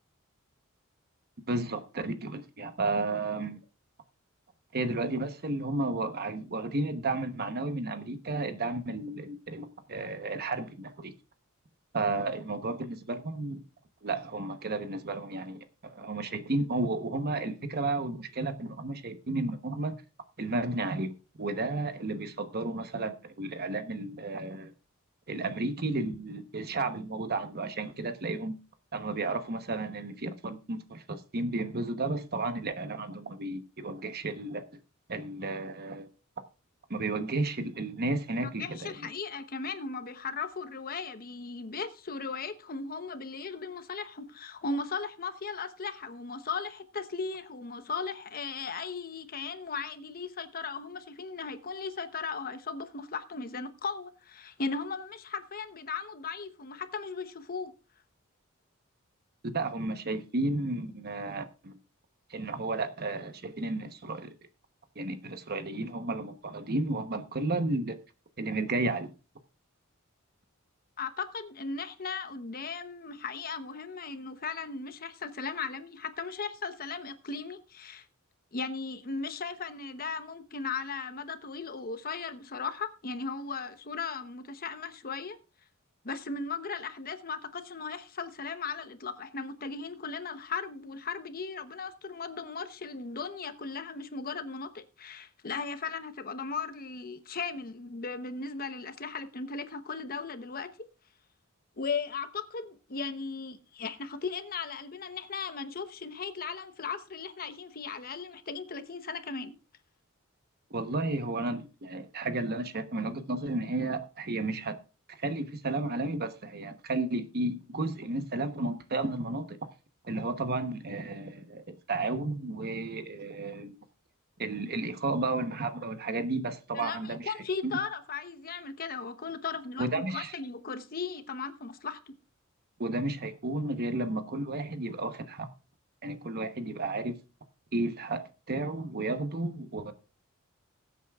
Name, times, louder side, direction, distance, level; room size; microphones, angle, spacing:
voice 1, 1.5-3.6 4.7-11.1 11.9-13.6 14.0-20.0 20.4-21.1 21.4-24.7 25.3-28.5 28.9-34.6 35.1-36.1 36.9-39.1 59.5-61.8 62.3-64.3 65.0-68.0 68.4-69.1 110.7-114.8 115.2-119.6 120.0-123.7 124.4-127.3 127.6-127.7 129.8-130.3 132.8-135.5 136.0-137.2 137.7-139.9, right 2 dB, 50° right, 1.1 m, -32 dB
voice 2, 38.4-57.7 71.0-78.0 78.5-85.4 86.0-100.7 101.8-109.6 126.7-132.1, left 5 dB, 45° left, 1.0 m, -37 dB
21.0 x 8.2 x 2.4 m
head